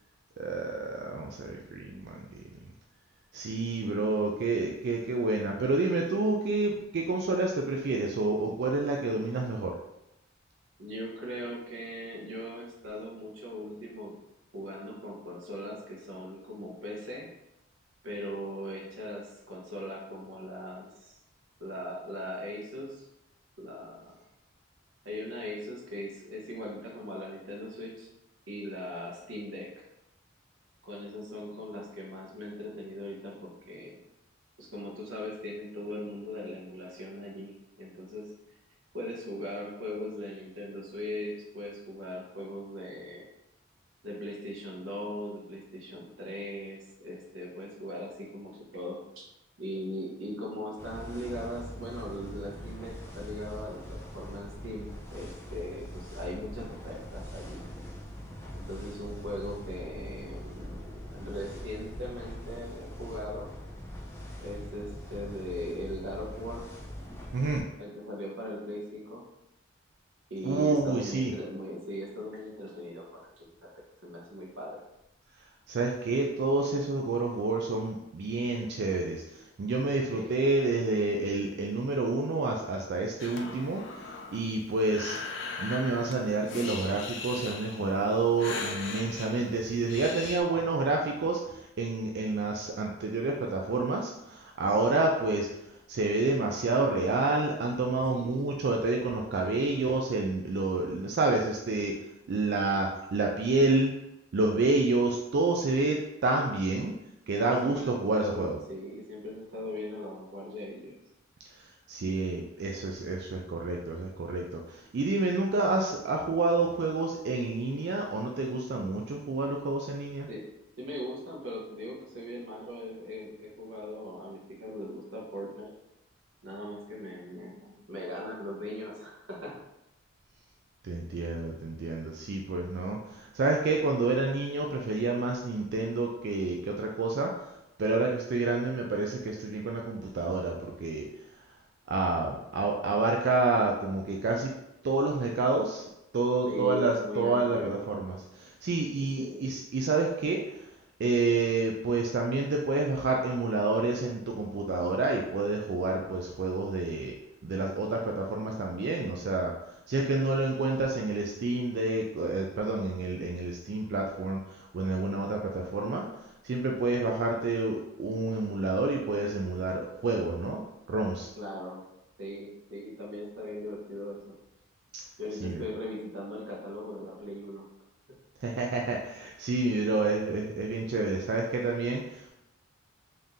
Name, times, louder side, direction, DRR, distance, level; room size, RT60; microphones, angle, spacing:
voice 1, 0.4-2.1 3.3-9.7 67.3-67.6 70.4-71.3 75.7-79.2 79.6-83.8 84.3-85.2 85.6-95.5 95.9-101.9 102.3-103.9 104.3-106.9 107.3-108.6 111.9-120.3 130.8-137.3 137.8-140.6 140.8-141.1 141.9-144.5 144.8-145.9 146.1-150.4 151.0-157.1 157.4-159.5 159.9-166.1 166.4-170.6 170.9-171.3 175.4-175.6 178.4-182.3, right 3 dB, 60° right, 1 dB, 0.4 m, -29 dB
voice 2, 10.8-14.2 14.5-17.3 18.0-21.2 21.6-23.1 23.6-24.2 25.0-28.1 28.5-29.8 30.8-34.0 34.6-38.3 38.9-43.3 44.0-49.2 49.6-57.6 58.5-63.5 64.4-66.7 67.8-69.2 70.3-73.4 74.0-74.8 80.1-80.4 98.1-98.6 107.6-111.0 120.3-120.4 120.8-125.7 126.4-129.6 146.5-147.8 149.2-149.5 171.4-171.8 172.2-174.3 175.2-177.6, left 1 dB, 90° right, -2 dB, 1.1 m, -39 dB
sound 1, 50.8-67.6, equal, 15° left, 0.6 m, -42 dB
Breathing, 83.2-90.4, left 4 dB, 70° left, 0.5 m, -39 dB
3.7 x 2.7 x 3.6 m, 0.86 s
head